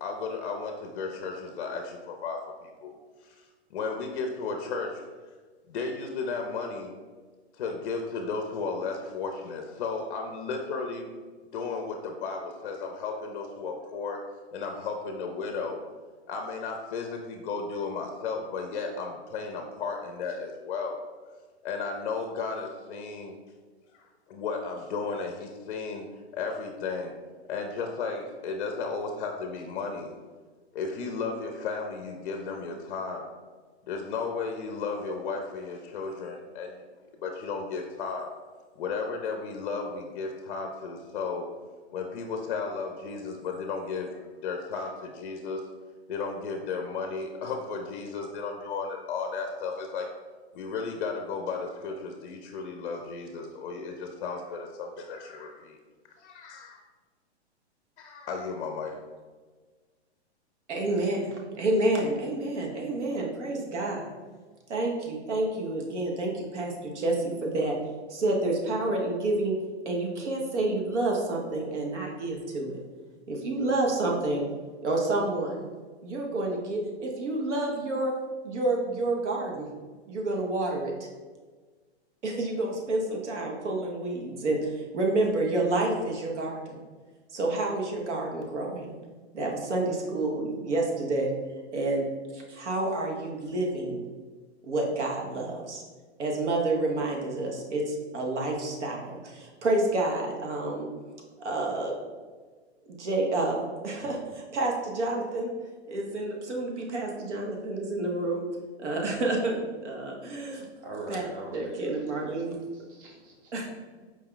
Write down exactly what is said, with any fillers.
I go to, I went to good churches that actually provide for people. When we give to a church, they're using that money to give to those who are less fortunate. So I'm literally doing what the Bible says. I'm helping those who are poor, and I'm helping the widow. I may not physically go do it myself, but yet I'm playing a part in that as well. And I know God is seeing what I'm doing, and He's seeing everything. And just like it doesn't always have to be money. If you love your family, you give them your time. There's no way you love your wife and your children, and but you don't give time. Whatever that we love, we give time to. So when people say I love Jesus, but they don't give their time to Jesus, they don't give their money up for Jesus, they don't do all that, all that stuff, it's like, we really got to go by the scriptures. Do you truly love Jesus? Or it just sounds good as something that you repeat. I give my mic. Amen. Amen. Amen. Amen. Praise God. Thank you. Thank you again. Thank you, Pastor Jesse, for that. Said there's power in giving, and you can't say you love something and not give to it. If you love something or someone, you're going to give. If you love your your your garden, you're going to water it. You're going to spend some time pulling weeds. And remember, your life is your garden. So how is your garden growing? That was Sunday school yesterday. And how are you living what God loves? As Mother reminded us, it's a lifestyle. Praise God. Um, uh, Jay, uh, Pastor Jonathan is in the, soon to be Pastor Jonathan is in the room. Uh, uh, all right, Pastor all right. Ken and Marlene.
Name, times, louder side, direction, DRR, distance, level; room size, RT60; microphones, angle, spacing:
voice 1, 0.0-2.9 3.2-3.4 3.7-5.1 5.7-6.9 7.5-11.1 11.5-14.3 14.5-15.8 16.3-21.0 21.6-23.3 23.9-26.1 26.3-27.1 27.5-30.2 30.7-33.3 33.9-36.8 37.2-38.3 38.8-41.5 41.9-45.7 46.1-50.1 50.5-55.8 56.2-56.8 58.0-59.0, left 4 dB, 50° left, 4 dB, 0.5 m, -34 dB
voice 2, 60.7-64.1 64.7-67.8 68.1-69.6 69.8-72.8 73.3-74.4 74.8-75.7 76.0-78.1 78.4-79.7 80.1-81.1 82.2-86.8 87.3-89.0 89.3-91.3 91.7-92.0 92.3-94.0 94.6-95.8 96.2-100.9 101.4-101.9 103.0-103.6 103.8-105.5 105.8-108.4 108.8-110.7 111.1-111.2 111.5-112.5 113.5-113.7, right 2 dB, 85° right, 0 dB, 1.1 m, -29 dB
voice 3, 110.8-111.9 112.7-113.5, right 1 dB, 50° right, -2 dB, 1.0 m, -41 dB
4.7 x 2.3 x 3.7 m, 1.4 s
hypercardioid pair, 150°, 34 cm